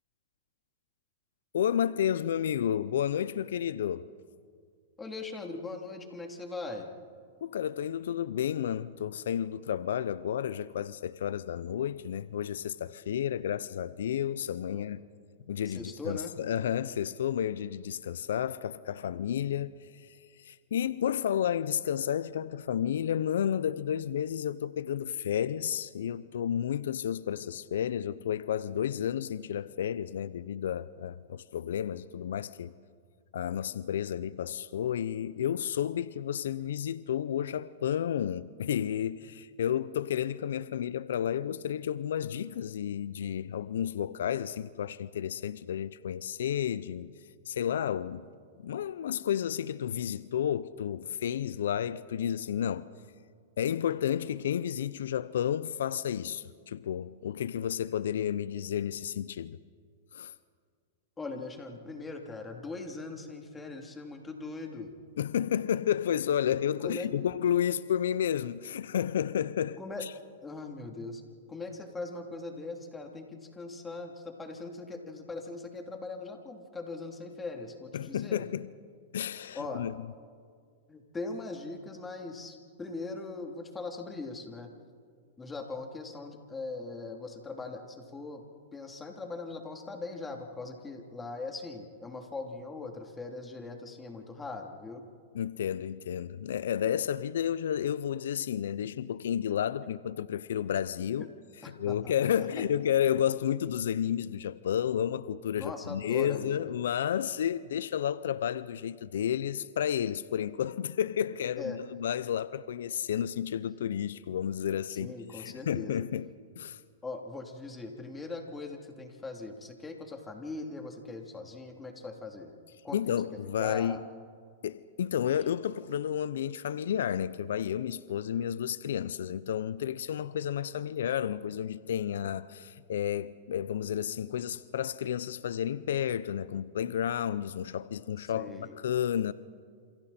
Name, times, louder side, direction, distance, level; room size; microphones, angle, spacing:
voice 1, 1.5-4.0 7.4-15.0 15.5-32.7 33.3-47.1 47.5-48.3 48.6-52.9 53.6-59.6 60.1-60.3 65.2-70.1 77.9-78.7 79.1-79.9 95.3-101.3 101.6-116.3 116.6-116.8 122.9-124.0 124.6-139.3, left 9 dB, 80° left, 0.6 m, -31 dB
voice 2, 5.0-6.9 14.7-14.8 15.7-16.3 61.2-64.9 66.8-67.1 69.8-70.1 70.4-71.2 71.5-78.4 79.5-79.8 80.9-84.7 85.4-88.4 88.7-95.0 101.2-101.3 101.6-102.1 102.4-102.5 105.5-106.7 111.6-111.8 114.9-116.1 117.0-122.6 122.8-123.2 123.6-124.0 138.3-138.7, left 3 dB, 15° left, 3.2 m, -40 dB
29.5 x 28.0 x 4.4 m
hypercardioid pair, 120°, 0 cm